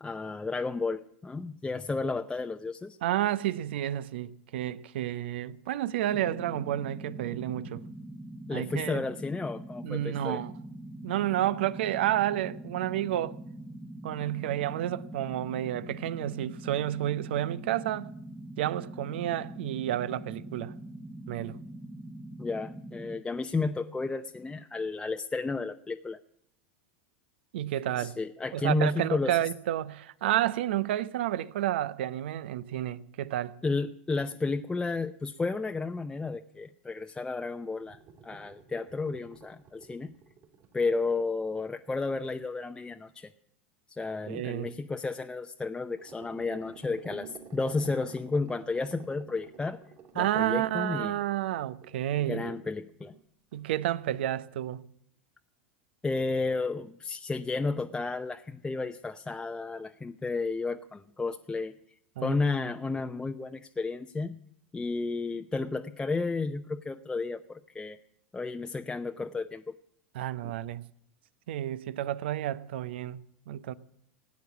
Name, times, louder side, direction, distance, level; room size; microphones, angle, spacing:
voice 1, 0.0-3.0 8.5-10.4 22.4-26.2 28.0-29.4 33.6-40.1 40.7-43.3 44.0-49.8 50.1-51.1 52.3-53.1 56.0-61.7 62.2-64.4 64.7-68.0 68.3-69.6 70.4-70.5, left 3 dB, 15° left, 0.7 m, -32 dB
voice 2, 3.0-7.8 8.5-9.0 9.8-10.5 11.0-13.4 14.0-18.1 18.6-20.7 21.3-21.6 27.5-28.1 28.5-33.5 44.3-44.7 50.2-52.6 53.5-54.8 62.2-62.4 70.1-70.8 71.5-73.2 73.5-73.7, right 13 dB, 65° right, 0.8 m, -30 dB
sound 1, 6.1-23.2, right 1 dB, 10° right, 1.1 m, -43 dB
sound 2, 37.8-42.5 45.9-52.7 53.0-53.2 53.5-53.6 54.1-54.2, right 6 dB, 45° right, 3.6 m, -52 dB
17.5 x 9.5 x 8.4 m
hypercardioid pair, 90°, 6 cm